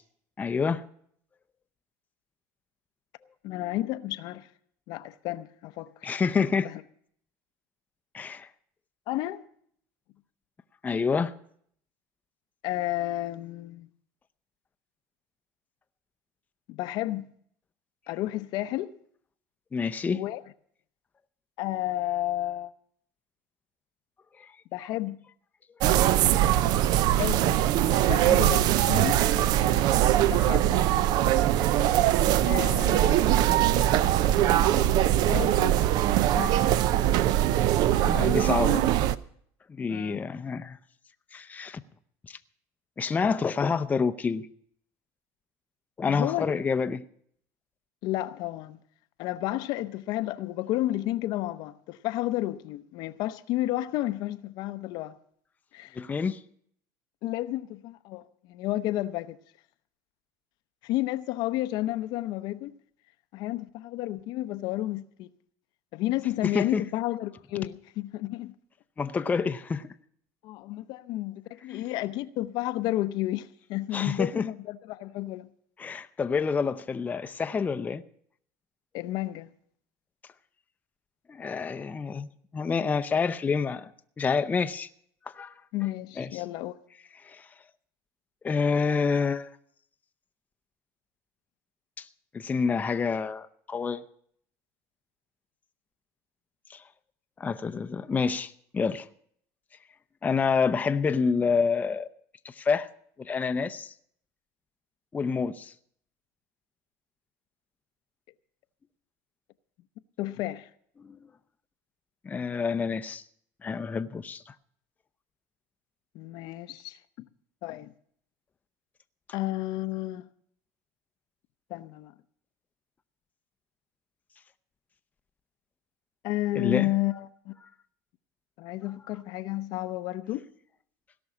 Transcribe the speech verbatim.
ايوه. ما انا عايزه، مش عارفه. لا استنى هفكر. استنى. انا ايوه. أم... بحب اروح الساحل ماشي. و أه... بحب دي صعبة دي. ايش معنى تفاح اخضر وكيوي؟ انا هو هختار الاجابة دي. لا طبعا انا بعشق التفاح ده، وباكلهم الاثنين كده مع بعض، تفاح اخضر وكيوي. ما ينفعش كيوي لوحده وما ينفعش تفاح اخضر لوحده، الاثنين لازم تفاح. اه يعني هو كده الباكج. في ناس صحابي عشان انا مثلا لما باكل احيانا تفاح اخضر وكيوي بصورهم ستريك، ففي ناس مسمياني تفاح اخضر وكيوي. يعني منطقي. اه مثلا بتاكلي ايه؟ اكيد تفاح اخضر وكيوي. يعني بجد بحب اكلها. طب ايه الغلط في الساحل ولا ايه؟ المانجا. آه، ما- مش عارف ليه، ما مش عارف. ماشي ماشي ماشي. يلا قول. آه، عايزين حاجة قوية. آه، ت- ت- ت- ماشي يلا. أنا بحب ال- التفاح والأناناس والموز. تفاح. آه، أناناس أنا بحبه الصراحة. ماشي طيب. آه... استنى بقى. اللي آه... عايزة أفكر في حاجة صعبة برضو.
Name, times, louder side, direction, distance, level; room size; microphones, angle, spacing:
voice 1, 0.4-0.8 6.0-6.7 8.1-8.5 10.8-11.3 19.7-20.2 24.4-24.5 38.0-39.0 39.8-40.8 41.3-41.8 42.3-42.4 43.0-44.5 46.0-47.1 56.0-56.4 66.4-66.8 69.0-69.9 73.9-74.4 75.8-78.0 81.3-82.3 82.5-83.9 84.2-84.9 85.3-85.5 86.2-86.4 87.2-87.5 88.4-89.5 92.0-92.1 92.3-94.0 96.7-96.8 97.4-99.1 100.2-102.1 102.4-102.9 103.2-103.9 105.1-105.7 111.0-111.2 112.2-113.2 113.6-114.5 126.5-126.9, left 5 dB, 20° left, 0.6 m, -28 dB
voice 2, 3.4-4.5 4.9-6.8 9.1-9.4 12.6-13.9 16.7-17.3 18.1-19.0 20.1-20.4 21.6-22.7 24.7-25.2 27.2-27.6 27.9-29.2 30.2-30.8 32.5-33.2 35.3-35.8 36.3-36.7 39.9-40.2 46.1-46.5 48.0-48.8 49.2-55.2 55.7-56.0 57.2-59.4 60.8-62.7 63.3-65.3 65.9-68.5 70.4-75.5 78.9-79.5 85.7-86.8 110.2-110.7 116.1-117.3 117.6-117.9 119.3-120.3 121.7-122.1 126.2-127.5 128.6-130.5, left 16 dB, 65° left, 0.7 m, -32 dB
sound 1, 25.8-39.1, right 12 dB, 60° right, 0.6 m, -22 dB
17.0 x 6.1 x 9.6 m
supercardioid pair, 115°, 8 cm